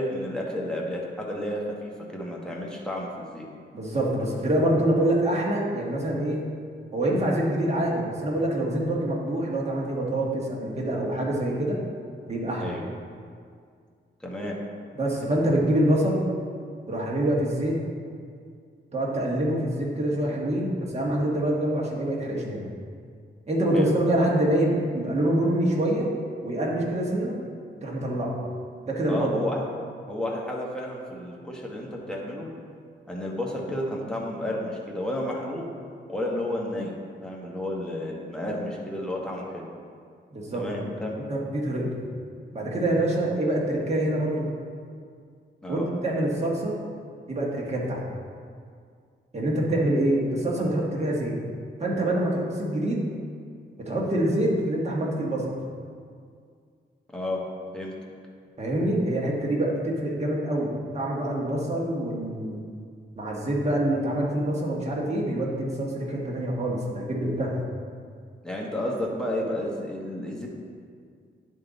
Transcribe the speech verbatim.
ان الاكله اللي قبلها حاجه اللي هي خفيفه كده ما تعملش طعم في الزيت. بالظبط، بس الطريقه برضه انا بقول لك احلى، يعني مثلا ايه، هو ينفع زيت جديد عادي، بس انا بقول لك لو زيت برضه مقدوح اللي هو اتعمل فيه بطاطس قبل كده او حاجه زي كده بيبقى احلى. ايوه تمام. بس فانت بتجيب البصل تروح حاميه بقى في الزيت، تقعد تقلبه في الزيت كده شويه حلوين، بس اهم حاجه انت واقف جنبه عشان ايه ما يتحرقش منك. انت لما ايوه توصله كده لحد ما ايه يبقى لونه بني شويه ويقرمش كده سنه، تروح مطلعه، ده كده اه. البصل. هو هو حاجه فعلا في الكشري اللي انت بتعمله، ان البصل كده كان طعمه مقرمش كده، ولا محروق ولا اللي هو الني، فاهم؟ اللي هو المقرمش كده اللي هو طعمه حلو. بالظبط، تمام كمل. ده دي طريقته. بعد كده يا باشا ايه بقى التركايه هنا برضه، وانت اه بتعمل الصلصه دي بقى التركايه بتاعتك. يعني انت بتعمل ايه؟ الصلصه بتحط فيها زيت، فانت بدل ما تحط زيت جديد بتحط الزيت اللي انت حمرت فيه البصل. اه فهمت. فاهمني؟ هي الحته دي بقى بتفرق جامد قوي، طعم بقى البصل وال... مع الزيت بقى اللي اتعمل فيه البصل ومش عارف ايه، بيودي الصلصه دي في حته تانيه خالص، انت اكيد بتفهم. يعني انت قصدك بقى يبقى الز- الزيت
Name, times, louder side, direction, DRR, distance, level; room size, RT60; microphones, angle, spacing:
voice 1, 0.0-3.5 12.6-12.8 14.2-14.6 23.7-23.9 29.1-29.7 30.1-32.5 33.1-35.7 36.1-37.0 37.2-39.6 40.5-41.2 45.6-45.9 57.1-57.4 57.7-57.9 68.4-70.5, left 1 dB, 5° left, -3 dB, 1.2 m, -31 dB
voice 2, 3.7-6.4 6.9-11.8 12.3-12.7 14.9-16.2 16.9-17.8 18.9-22.7 23.5-26.1 26.4-27.3 27.8-28.3 28.9-29.3 40.3-40.9 41.3-41.9 42.5-44.5 45.7-46.7 47.3-48.0 49.3-51.3 51.8-53.1 53.8-55.5 58.6-62.6 63.2-67.6, right 1 dB, 35° right, -3 dB, 1.4 m, -25 dB
9.9 x 3.8 x 4.0 m, 2.1 s
wide cardioid pair, 100°, 20 cm